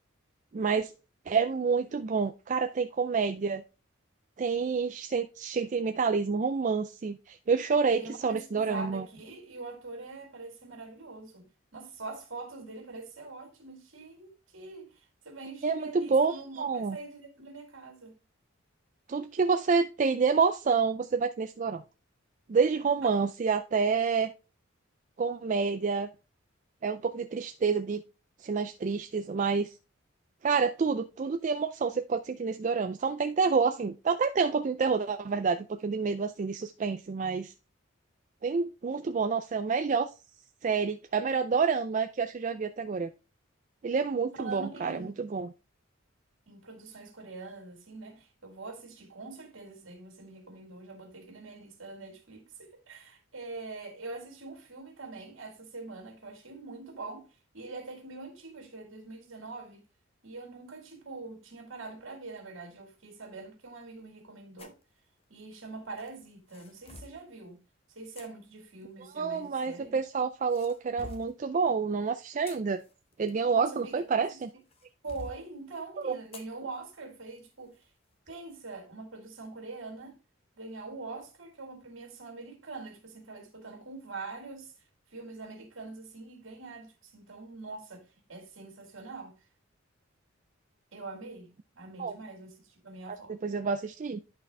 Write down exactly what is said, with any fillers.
Mas é muito bom. Cara, tem comédia, tem sen- sentimentalismo, romance. Eu Eu chorei dei que uma só nesse pesquisada dorama. aqui e o ator é, parece ser maravilhoso. Nossa, só as fotos dele parecem ser ótimas. Gente, você vai encher É minha muito lista, eu não, não quero bom. sair direito da minha casa. Tudo que você tem de emoção, você vai ter nesse dorama. Desde romance até comédia. É um pouco de tristeza, de cenas tristes, mas, cara, tudo, tudo tem emoção, você pode sentir nesse dorama. Só não tem terror, assim. Até tem um pouquinho de terror, na verdade, um pouquinho de medo, assim, de suspense, mas tem muito bom. Nossa, é a melhor série, é a melhor dorama que eu acho que eu já vi até agora. Ele é muito bom, Falando cara, é muito em, bom. em produções coreanas, assim, né? Eu vou assistir com certeza esse daí que você me recomendou, já botei aqui na minha lista da Netflix. É, eu assisti um filme também essa semana que eu achei muito bom. E ele é até que meio antigo, acho que ele é de dois mil e dezenove. E dezenove. E eu nunca, tipo, tinha parado pra ver, na verdade. Eu fiquei sabendo porque um amigo me recomendou. E chama Parasita. Não sei se você já viu. Não sei se é muito de filme ou se é mais Não, de mas o série. pessoal falou que era muito bom, não assisti ainda. Ele ganhou o Nossa, Oscar, não foi? Parece? foi, então, menina, ganhou o Oscar. Foi, tipo, pensa, uma produção coreana ganhar o Oscar, que é uma premiação americana. Tipo assim, tava disputando com vários filmes americanos, assim, e ganharam. Tipo assim, então, nossa, é sensacional. Eu amei. Amei Bom, demais. Eu assisti com a minha acho que avó. depois eu vou assistir.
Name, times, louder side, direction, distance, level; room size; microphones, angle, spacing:
voice 1, 0.5-0.9 1.3-3.6 4.4-9.0 15.6-17.0 19.1-21.8 22.5-24.3 25.2-26.1 26.8-28.0 28.4-29.7 30.4-37.5 38.4-40.1 40.6-43.1 43.8-45.5 69.2-72.8 73.2-74.5 76.0-76.2 92.0-92.1 93.1-94.2, right 5 dB, 35° right, 0.3 m, -28 dB
voice 2, 7.9-18.1 44.4-45.2 46.5-57.3 57.5-59.8 60.2-64.8 65.3-67.6 67.9-70.0 73.5-74.4 75.0-77.8 78.3-80.2 80.6-84.7 85.1-89.3 90.9-93.4, right 3 dB, 70° right, 2.3 m, -44 dB
sound 1, 64.6-64.8 66.0-67.2 68.2-68.3 69.4-70.0 70.5-71.4 72.2-74.3 74.7-75.4 76.3-76.5 77.0-77.1 77.7-77.9, left 2 dB, 30° left, 0.8 m, -48 dB
11.0 x 4.1 x 3.3 m
head